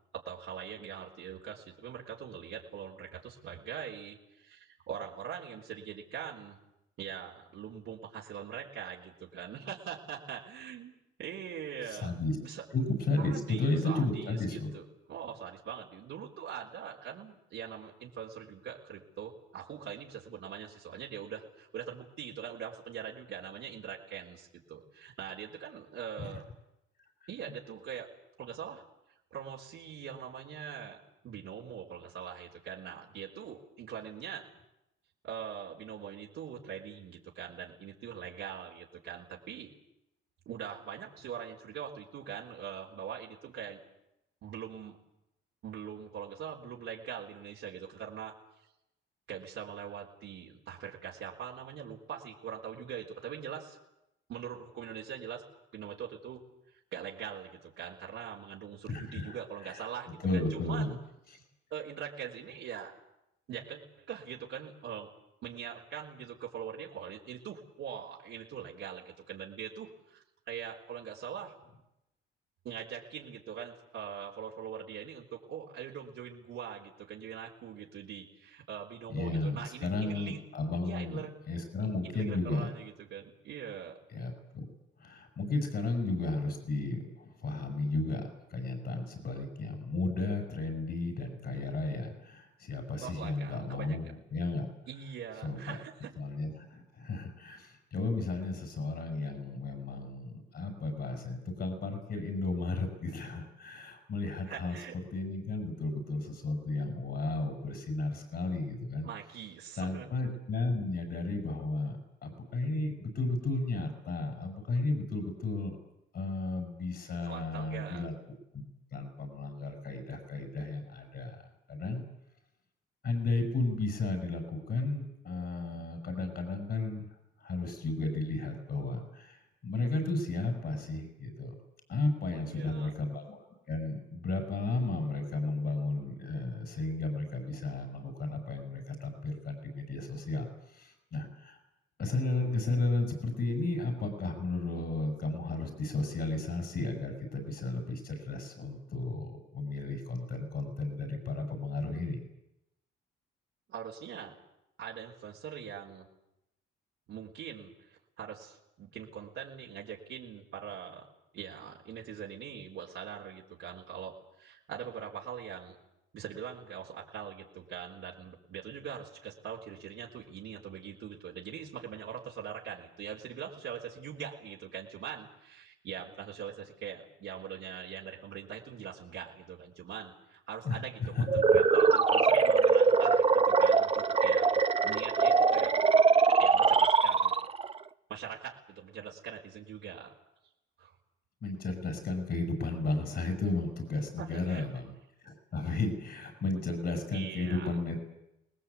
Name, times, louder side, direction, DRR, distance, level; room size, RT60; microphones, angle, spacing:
voice 1, 0.1-6.6 7.0-10.9 11.2-12.1 12.4-12.6 13.2-26.4 27.3-28.1 28.4-28.8 29.3-34.5 35.2-39.7 40.5-43.8 44.4-45.0 45.6-48.3 49.3-53.8 54.3-55.5 55.7-56.4 56.7-61.0 61.7-62.9 63.5-65.1 65.4-71.5 72.6-80.4 80.8-81.4 82.0-84.0 93.0-94.0 94.9-96.1 104.5-104.9 109.0-110.1 117.3-118.1 132.3-132.9 153.7-154.4 154.8-156.1 157.1-161.1 161.3-165.8 166.1-184.5 184.8-185.7 186.4-187.3 188.1-190.1 190.8-190.9 194.2-194.7 197.1-197.7, right 8 dB, 80° right, -4 dB, 4.0 m, -42 dB
voice 2, 11.9-12.4 12.7-14.7 26.2-26.3 27.2-27.3 58.9-59.9 60.2-60.9 79.1-81.2 81.5-82.7 84.1-84.7 85.0-94.7 95.4-95.7 96.2-109.1 109.8-115.8 116.1-118.1 118.5-118.6 118.9-121.4 121.7-122.1 123.0-127.1 127.4-131.5 131.9-141.6 142.0-152.2 180.6-181.3 191.4-194.9 195.2-198.0, left 3 dB, 55° left, 4 dB, 6.6 m, -34 dB
sound 1, 181.3-187.8, right 5 dB, 30° right, 1.0 m, -23 dB
27.5 x 20.0 x 8.4 m, 0.83 s
cardioid pair, 105°, 20 cm